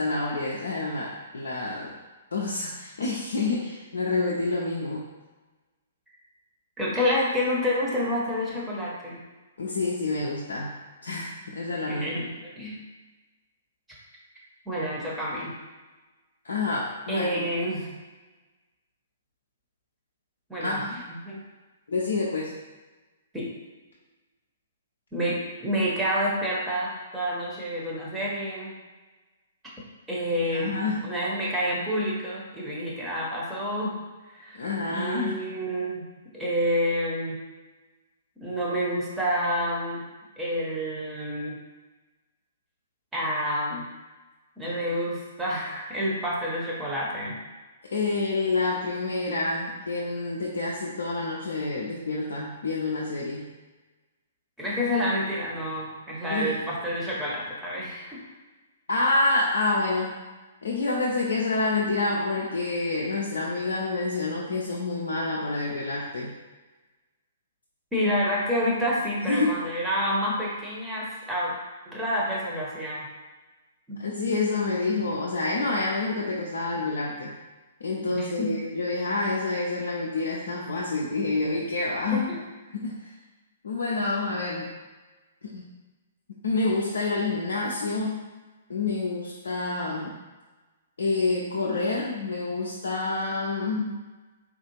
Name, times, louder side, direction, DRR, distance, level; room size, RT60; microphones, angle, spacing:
voice 1, 0.0-1.9 2.3-5.0 9.6-10.7 11.0-12.1 16.4-17.5 20.6-20.9 21.9-22.5 30.5-31.0 34.5-35.4 44.6-45.0 47.9-53.4 56.3-56.6 58.9-60.1 60.6-66.3 69.2-69.6 74.0-77.3 77.8-82.3 82.8-83.1 83.6-84.7 85.4-85.6 86.4-88.3 88.7-90.2 91.0-93.9, left 3 dB, 60° left, -4 dB, 0.4 m, -28 dB
voice 2, 6.8-9.2 11.9-12.8 14.7-15.5 17.1-17.9 20.5-20.8 21.2-21.4 23.3-23.5 25.1-28.7 30.1-30.7 31.0-34.0 34.3-36.0 36.3-37.4 38.4-40.0 40.4-41.6 43.1-43.9 44.6-47.3 54.6-58.2 67.9-71.5 71.9-73.0 73.9-74.0 78.2-78.5 82.1-82.2, equal, 10° right, -6 dB, 0.8 m, -28 dB
3.5 x 2.4 x 3.0 m, 1.2 s
figure-of-eight pair, 120°, 0 cm